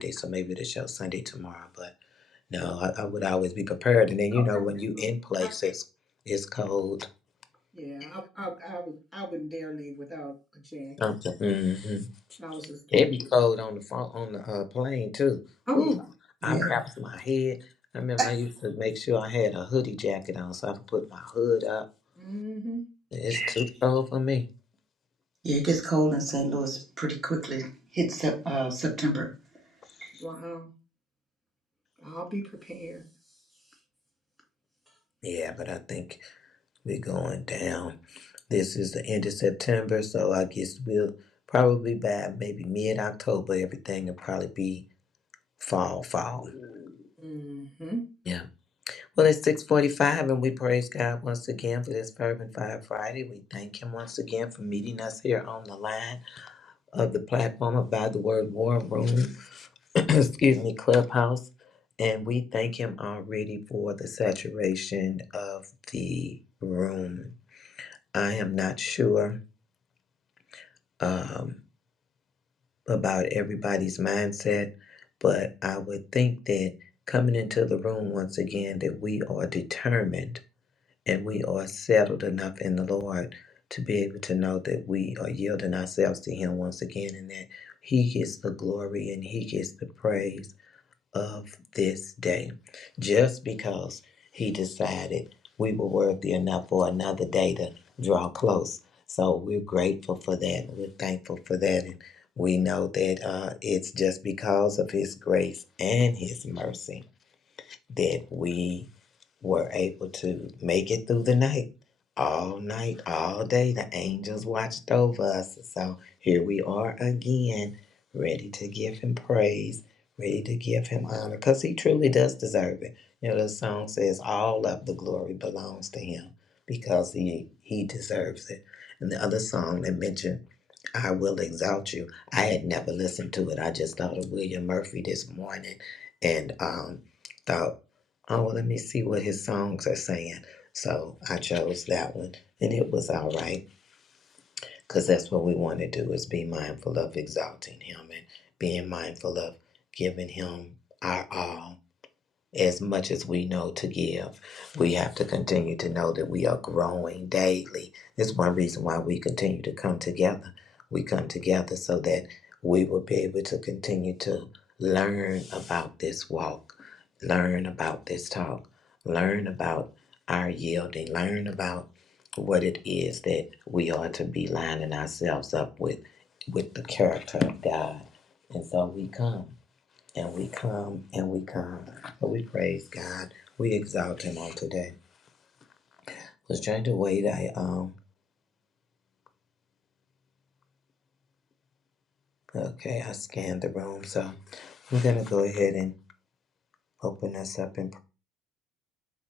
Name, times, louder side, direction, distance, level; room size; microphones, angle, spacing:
voice 1, 0.0-1.9 2.5-5.8 6.3-7.0 8.0-8.1 11.0-12.1 12.9-15.4 15.7-16.0 16.4-17.6 17.9-21.8 23.1-24.5 30.1-30.2 35.2-36.4 36.8-41.1 41.5-44.8 45.6-47.1 48.3-48.4 48.9-59.7 59.9-61.4 62.0-65.6 65.9-69.4 70.5-70.7 71.0-71.5 72.9-76.7 77.1-80.3 81.1-83.4 83.7-90.5 91.1-94.0 94.3-95.2 95.6-97.7 98.0-98.8 99.1-107.0 107.6-108.9 109.4-111.6 112.2-115.5 115.8-117.7 118.1-119.8 120.2-122.9 123.2-126.3 126.7-130.4 130.9-137.0 137.5-137.7 138.3-142.3 142.6-143.6 144.6-149.5 150.0-150.7 151.0-151.8 152.5-160.5 160.9-164.5 164.8-168.6 169.0-169.8 170.3-171.8 172.3-176.0 176.5-178.0 178.5-179.5 180.1-184.9 186.1-187.9 192.5-195.9 197.0-198.0, left 6 dB, 35° left, 0.6 m, -28 dB
voice 2, 7.7-10.9 12.4-13.0 15.7-15.9 22.2-22.8 30.2-30.7 32.0-33.0 47.2-48.0, right 1 dB, 5° right, 2.3 m, -36 dB
voice 3, 25.4-27.7 27.9-29.3 30.0-30.1, right 2 dB, 30° right, 1.4 m, -28 dB
4.3 x 3.6 x 2.8 m
cardioid pair, 125°, 0 cm